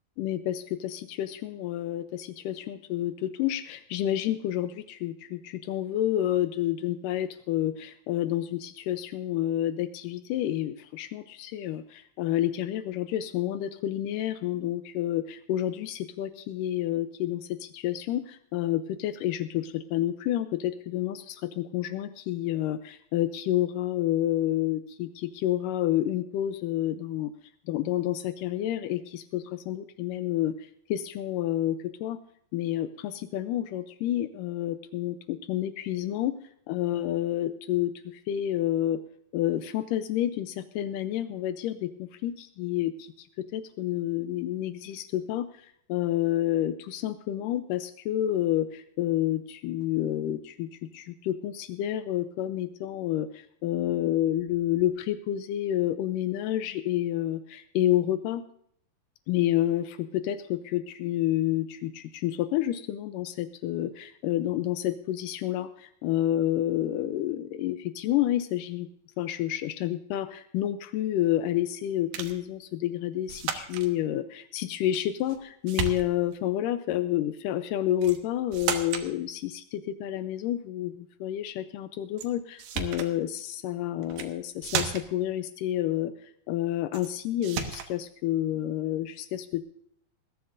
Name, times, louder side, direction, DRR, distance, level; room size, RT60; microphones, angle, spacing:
voice 1, 0.2-27.3 27.7-32.2 32.5-36.4 36.7-39.0 39.3-58.4 59.3-68.9 69.2-89.6, left 13 dB, 85° left, 11 dB, 1.9 m, -29 dB
sound 1, 72.1-72.4 73.3-73.9 74.9-75.4 75.7-76.4 78.0-78.2 78.5-79.1 82.2-82.3 82.6-83.1 84.0-84.3 84.6-85.2 86.9-87.1 87.4-87.9, right 8 dB, 70° right, 2.7 m, -33 dB
21.0 x 14.0 x 2.6 m, 0.65 s
omnidirectional pair, 4.5 m